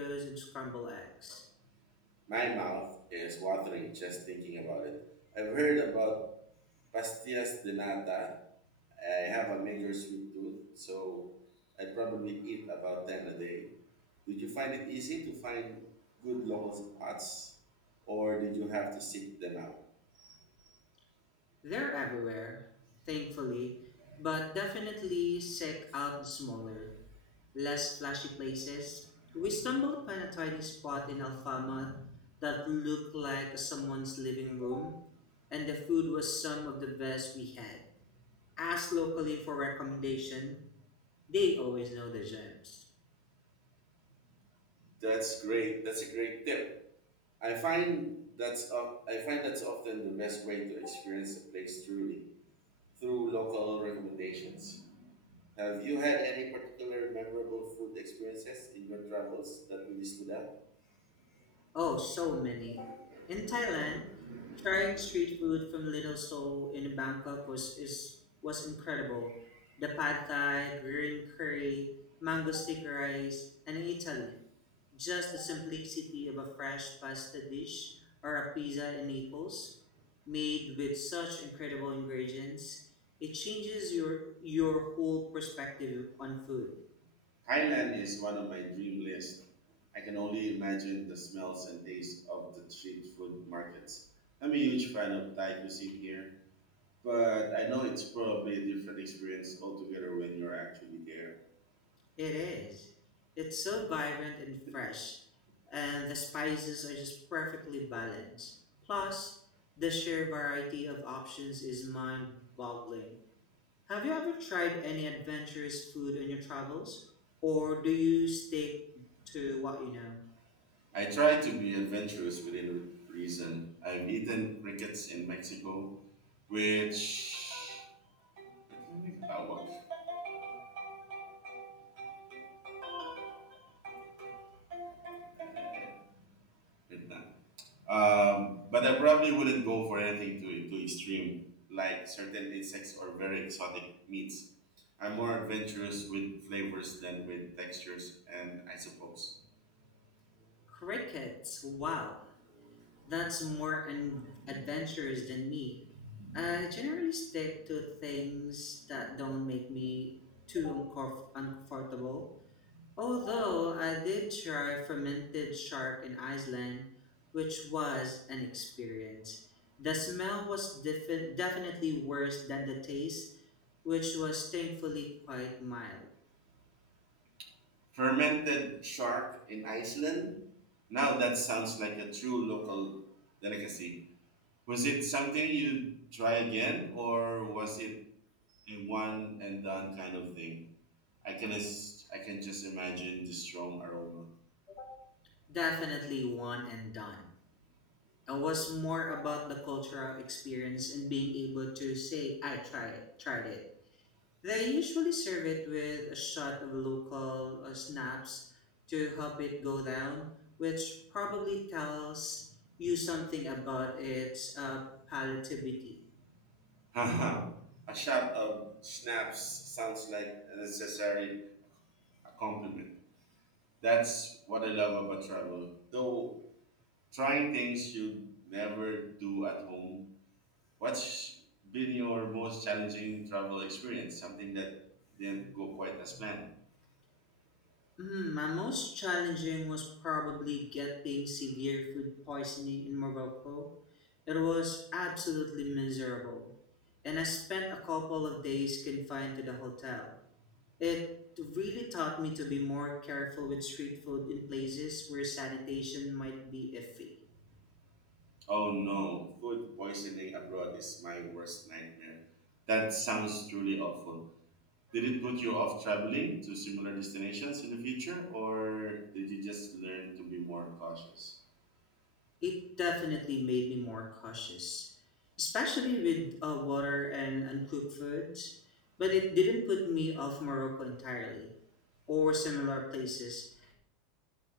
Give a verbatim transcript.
and scrambled eggs. My mouth is watering just thinking about it. I've heard about pastillas de nata. I have a major sweet tooth, so I'd probably eat about ten a day. Did you find it easy to find good local spots, or did you have to seek them out? They're everywhere, thankfully, but definitely check out the smaller, less flashy places. We stumbled upon a tiny spot in Alfama that looked like someone's living room, and the food was some of the best we had. Ask locally for recommendation, they always know the gems. That's great. That's a great tip. I find that's of, I find that's often the best way to experience a place truly through local recommendations. Have you had any particular memorable food experiences in your travels that really stood out? Oh, so many. In Thailand, trying street food from Little Seoul in Bangkok was is was incredible. The pad thai, green curry, mango sticky rice, and in Italy, just the simplicity of a fresh pasta dish or a pizza in Naples, made with such incredible ingredients, it changes your your whole perspective on food. Thailand is one of my dream lists. I can only imagine the smells and tastes of the street food markets. I'm a huge fan of Thai cuisine here, but I know it's probably a different experience altogether when you're actually there. It is. It's so vibrant and fresh, and the spices are just perfectly balanced. Plus, the sheer variety of options is mind boggling. Have you ever tried any adventurous food on your travels? Or do you stick to what you know? I try to be adventurous within reason. I've eaten crickets in Mexico, which tawag. Wait na. Um, but I probably wouldn't go for anything too, too extreme, like certain insects or very exotic meats. I'm more adventurous with flavors than with textures, and I suppose. Crickets, wow. That's more an adventurous than me. I generally stick to things that don't make me too uncomf- uncomfortable. Although I did try fermented shark in Iceland, which was an experience. The smell was defi- definitely worse than the taste, which was thankfully quite mild. Fermented shark in Iceland? Now that sounds like a true local delicacy. Was it something you try again, or was it a one and done kind of thing? I can as- I can just imagine the strong aroma. Definitely one and done. It was more about the cultural experience and being able to say I tried it, tried it. They usually serve it with a shot of local uh, snaps to help it go down, which probably tells you something about its uh, palatability. Haha, a shot of schnapps sounds like a necessary accompaniment. That's what I love about travel. Though trying things you never do at home. What's been your most challenging travel experience? Something that didn't go quite as planned. Mm, my most challenging was probably getting severe food poisoning in Morocco. It was absolutely miserable, and I spent a couple of days confined to the hotel. It really taught me to be more careful with street food in places where sanitation might be iffy. Oh no, food poisoning abroad is my worst nightmare. That sounds truly awful. Did it put you off traveling to similar destinations in the future, or did you just learn to be more cautious? It definitely made me more cautious, especially with uh, water and uncooked foods. But it didn't put me off Morocco entirely, or similar places.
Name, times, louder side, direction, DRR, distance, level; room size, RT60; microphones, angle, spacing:
voice 1, 0.0-1.4 21.6-22.6 23.1-23.7 24.2-26.9 27.5-29.0 29.3-31.9 32.4-34.9 35.5-37.8 38.6-40.6 41.3-42.8 50.8-50.9 61.7-62.9 63.3-64.1 64.6-68.1 68.4-69.3 69.8-71.9 72.2-74.3 75.0-77.9 78.2-79.7 80.3-82.8 83.2-86.7 102.2-102.9 103.4-105.1 105.7-108.5 108.9-109.3 109.8-113.1 113.9-117.0 117.4-118.7 119.3-120.2 150.7-152.2 153.0-155.8 156.3-160.1 160.5-162.2 163.0-166.8 167.3-169.4 169.8-173.3 173.8-176.1 194.7-194.9 195.5-197.2 198.3-203.6 204.4-208.4 208.9-210.3 210.6-212.4 212.8-214.8 215.1-216.0 238.0-243.7 244.3-246.4 247.0-250.1 250.8-251.0 251.4-257.1 272.4-274.9 275.4-278.5 279.0-281.5 282.1-283.4, left 4 dB, 20° left, -2 dB, 3.0 m, -36 dB
voice 2, 2.3-5.0 5.3-6.2 6.9-8.3 9.0-11.2 11.8-13.6 14.3-15.8 16.2-17.5 18.1-19.7 20.2-20.4 24.0-24.2 29.3-29.4 31.3-32.1 45.0-46.7 47.4-48.1 48.4-52.2 53.0-55.1 55.6-60.5 62.8-64.7 76.2-76.3 87.5-89.3 89.9-94.0 94.4-96.3 97.0-101.3 120.9-125.9 126.5-127.9 128.4-135.9 136.9-137.2 137.8-141.3 141.7-143.8 144.1-144.4 145.0-149.3 152.6-152.7 154.4-154.6 155.9-156.5 158.8-159.1 159.8-159.9 160.4-160.6 177.9-180.4 180.9-182.9 183.4-183.9 184.7-187.9 188.7-190.6 191.2-194.2 216.9-217.5 217.9-221.3 222.4-222.9 223.8-226.3 227.1-228.2 228.4-230.0 230.8-231.3 231.6-234.7 235.1-236.4 258.5-262.2 262.7-264.2 264.9-271.3, right 3 dB, 45° right, -1 dB, 4.0 m, -36 dB
11.0 x 7.3 x 6.7 m, 0.65 s
supercardioid pair, 175°, 3 cm